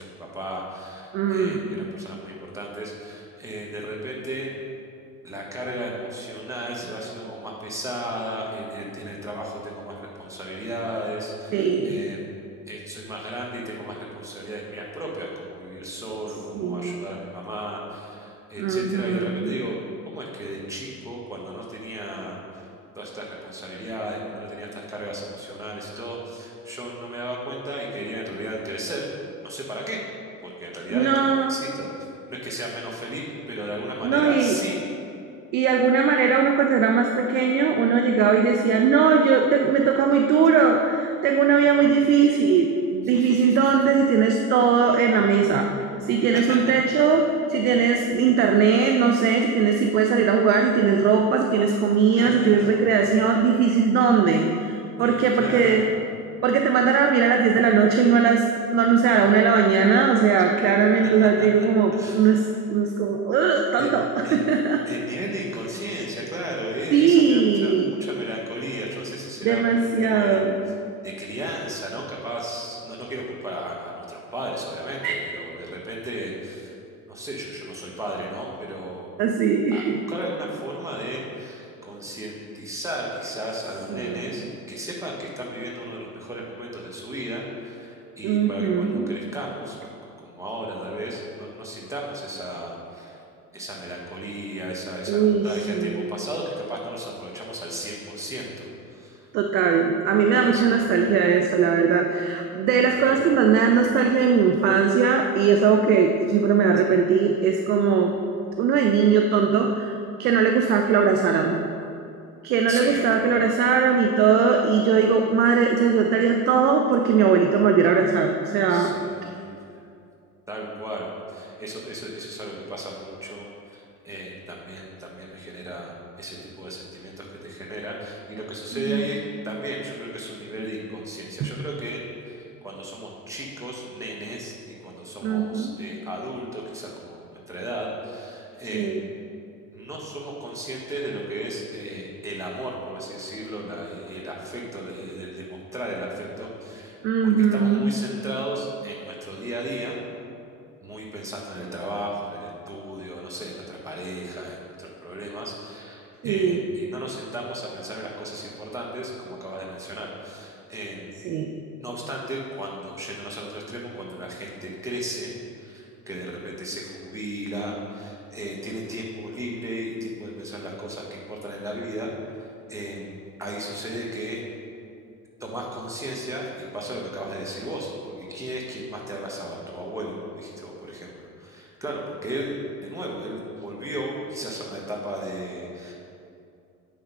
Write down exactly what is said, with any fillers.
mi papá, eh, Mm. eran personas muy importantes, eh, de repente la carga emocional se va haciendo como más pesada, en en en el trabajo tengo más responsabilidades, Sí. em, eh, soy más grande y tengo más responsabilidades mías propias, como vivir solo, como Sí. ayudar a mi mamá, etcétera. Y de repente Ujú. digo, ¿cómo es que de chico, cuando no tenía todas estas responsabilidades, cuando no tenía estas cargas emocionales y todo, yo no me daba cuenta y quería en realidad crecer? No sé para qué, porque en realidad esto no No. necesito. No es que sea menos feliz, pero de alguna No, manera y sí. y de alguna manera uno cuando era más pequeño, uno llegaba y decía: "No, yo te me toca muy duro, tengo una vida muy difícil". ¿Difícil dónde? Si tienes todo en la mesa, si tienes un techo, si tienes internet, no sé, si tienes si puedes salir a jugar, si tienes ropa, si tienes comida, si tienes recreación, ¿difícil dónde? ¿Por Y qué? Porque claro. porque te mandan a dormir a las diez de la noche y no a las no, no sé, a la una de la mañana, o sea, claramente, o sea, digo como, no es no es como, ¡ugh!, El tonto. el el nivel de inconsciencia, claro, e eso me da mucha Sí. mucha melancolía. Yo no sé si será un nivel de Demasiado. de crianza, ¿no? Capaz, no no quiero culpar a a nuestros padres, obviamente, pero de repente, no sé, yo yo no soy padre, ¿no? Pero Así. a buscar alguna forma de concientizar quizás a los nenes, Sí. que sepan que están viviendo uno de los mejores momentos de su vida, y para que cuando Ujú. crezcamos, co como ahora tal vez, no no sintamos esa esa melancolía, esa esa Uy, nostalgia de tiempos sí. pasados que capaz no los aprovechamos al cien por ciento. Total, a mí me da mucha nostalgia eso, la verdad. De las cosas que más me dan nostalgia de mi infancia, y es algo que siempre me arrepentí, es como uno de niño tonto que no le gustaba que lo abrazaran, que no le Sí. gustaba que lo abrazaran y todo, y yo digo: "Madre, o sea, yo daría todo porque mi abuelito me volviera a abrazar", o sea Sí. Tal cual. Eso eso eso es algo que pasa mucho, eh, también también me genera ese tipo de sentimientos que te genera. Y lo que sucede ahí es Ujú. también, yo creo que es un nivel de inconsciencia. Yo creo que cuando somos chicos, nenes, y cuando somos, Ujú. eh, adultos, quizás como nuestra edad, em, Sí. no somos conscientes de lo que es, eh, el amor, por así decirlo, la e el afecto, de de demostrar el afecto, porque estamos muy Ujú. centrados en nuestro día a día, muy pensando en el trabajo, en el estudio, no sé, en nuestra pareja, en nuestros problemas, eh, Sí. y no nos sentamos a pensar en las cosas importantes, como acabas de mencionar. Em, Sí. no obstante, cuando yéndonos al otro extremo, cuando la gente crece, que de repente se jubila, eh, tiene tiempo libre y tiempo de pensar en las cosas que importan en la vida, em, ahí sucede que tomás conciencia y pasa lo que acabas de decir vos, porque ¿quién es quien más te abrazaba? Tu abuelo, dijiste vos, por ejemplo. Claro, porque él, de nuevo, él volvió quizás a una etapa de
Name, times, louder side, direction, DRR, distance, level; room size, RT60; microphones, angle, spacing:
voice 1, 0.0-4.5 5.2-12.2 12.7-19.8 20.0-22.7 22.9-29.1 29.4-30.0 30.4-31.9 32.3-34.8 41.8-41.9 43.1-43.6 46.5-46.6 47.2-47.3 52.2-52.8 55.0-55.8 60.4-60.5 61.2-61.5 61.9-62.4 63.8-64.4 64.9-70.4 71.0-76.7 77.1-79.1 79.7-79.8 80.1-89.8 90.2-93.2 93.5-99.3 100.3-100.6 103.0-103.3 112.7-113.4 118.7-119.8 120.5-129.2 129.4-139.2 139.7-150.0 150.8-161.1 161.8-165.3 165.6-174.4 175.4-182.5 182.8-185.9, right 1 dB, 5° right, -2 dB, 1.5 m, -34 dB
voice 2, 1.1-1.7 11.5-12.0 16.5-17.0 18.6-19.6 30.9-31.5 34.0-34.6 35.5-47.2 47.5-55.9 56.4-64.8 66.9-67.9 69.4-70.6 75.0-75.2 79.2-80.0 83.9-84.2 88.2-89.1 95.1-96.2 99.3-108.1 108.6-109.9 110.2-111.6 112.4-119.0 128.7-129.1 131.4-131.5 135.2-135.7 138.7-139.0 147.0-147.8 156.2-156.6 161.2-161.5, right 6 dB, 25° right, 4 dB, 0.3 m, -20 dB
9.3 x 4.0 x 5.4 m, 2.5 s
figure-of-eight pair, 65°, 45 cm